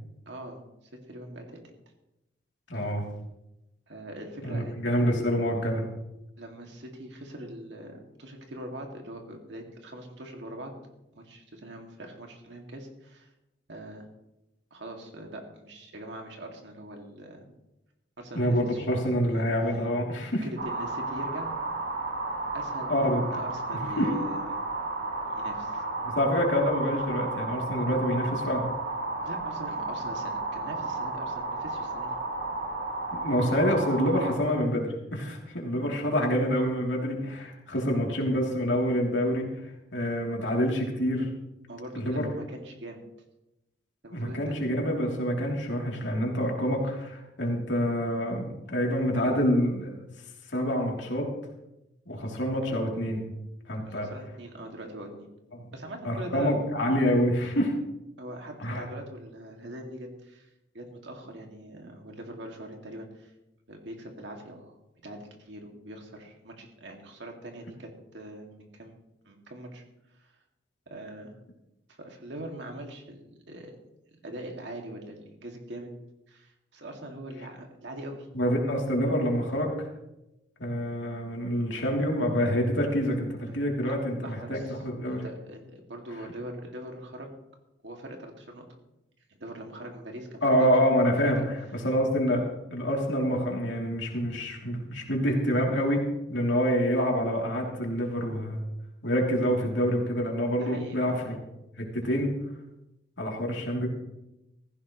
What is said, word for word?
اه سيتي تقريبا بقت قلت. اه. آه الفكرة إن جاي من الرسالة مؤجلة. لما السيتي خسر الماتشات كتير ورا بعض، اللي هو بداية الخمس ماتشات اللي ورا بعض، ماتش توتنهام في آخر ماتش توتنهام كاس، آه خلاص، آه لا مش يا جماعة، مش أرسنال هو ال أرسنال هي اللي برضه مش تخسر. أرسنال اللي هيعملها اه. فكرة إن السيتي يرجع أسهل من إن اه. أرسنال ي- ينافس. بس على فكرة الكلام ده ما بقاش دلوقتي، يعني أرسنال دلوقتي بينافس فعلا. لا أرسنال، ما أرسنال السنة كان نافس السنة دي، أرسنال ما نافسش السنة دي. ما هو السنة دي أصل الليفر حسمها من بدري. الليفر شطح جامد أوي من بدري. خسر ماتشين بس من أول الدوري. آه ما تعادلش كتير. ما برضه الليفر ما الليفر كانش جامد. ما المفروض أنت. كانش جامد بس ما كانش وحش، لأن أنت أرقامك، أنت تقريبا متعادل سبع ماتشات، وخسران ماتش أو اتنين. فأنت خسران اتنين، اه دلوقتي بقوا اتنين. بس عامة كل ده، أرقامك عالية أوي. هو حبة التعادلات والهزايم دي جت جت متأخر يعني. هو الليفر بقاله شهرين تقريبا بيكسب بالعافية وبيتعادل كتير وبيخسر ماتش، يعني الخسارة التانية دي كانت آه، من كام من كام ماتش. آه، ف- فالليفر ما عملش ال- ال- الأداء العالي ولا الإنجاز الجامد. بس أرسنال هو اللي ع- العادي قوي. وبعدين أصل الليفر لما خرج آه، من الشامبيون، ما بقى هي دي تركيزك، أنت تركيزك لا دلوقتي أنت لحظة محتاج بس، تاخد الدوري. أنت برضو هو الليفر الليفر خرج وهو فرق تلتاشر نقطة. يعني الليفر لما خرج من باريس كان اه فرق اه اه، ما انا تلتاشر نقطة. فاهم. بس انا قصدي ان الارسنال ما خ- يعني مش مش مش مدي اهتمام قوي لان هو يلعب على وقعات الليفر و... ويركز قوي في الدوري وكده، لان هو ده برضه حقيقي بيلعب اه. في حتتين على حوار الشامبيون.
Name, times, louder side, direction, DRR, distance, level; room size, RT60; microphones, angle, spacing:
voice 1, 0.3-0.6 1.1-1.6 2.7-2.8 3.9-4.8 6.4-10.7 11.1-13.3 13.7-14.0 14.7-17.4 18.2-18.9 19.3-19.5 20.4-21.5 22.5-24.6 25.3-25.8 29.2-32.1 41.7-43.0 44.0-44.6 53.9-55.3 55.7-56.6 58.2-60.5 60.7-63.3 63.7-64.8 65.0-69.0 69.2-69.8 70.1-70.4 70.9-71.3 71.9-73.7 74.1-75.9 76.3-78.3 83.9-84.0 84.2-84.8 85.1-87.3 87.8-88.7 89.3-90.4 100.6-101.2 102.0-102.2, right 1 dB, 70° right, 2 dB, 2.3 m, -42 dB
voice 2, 2.7-3.0 4.4-5.8 18.3-20.4 22.9-23.2 24.0-24.1 26.0-28.6 33.1-39.5 39.9-41.3 41.9-42.3 44.1-50.0 50.5-51.3 52.1-53.2 53.7-54.1 55.6-55.7 56.0-57.7 58.6-58.8 78.3-79.7 80.6-85.2 90.4-96.0 96.3-98.6 99.0-101.4 101.8-102.3 103.2-103.9, equal, 70° left, -1 dB, 3.2 m, -27 dB
sound 1, 20.6-34.4, right 2 dB, 90° right, 3.4 m, -33 dB
16.0 x 15.0 x 3.2 m, 0.91 s
head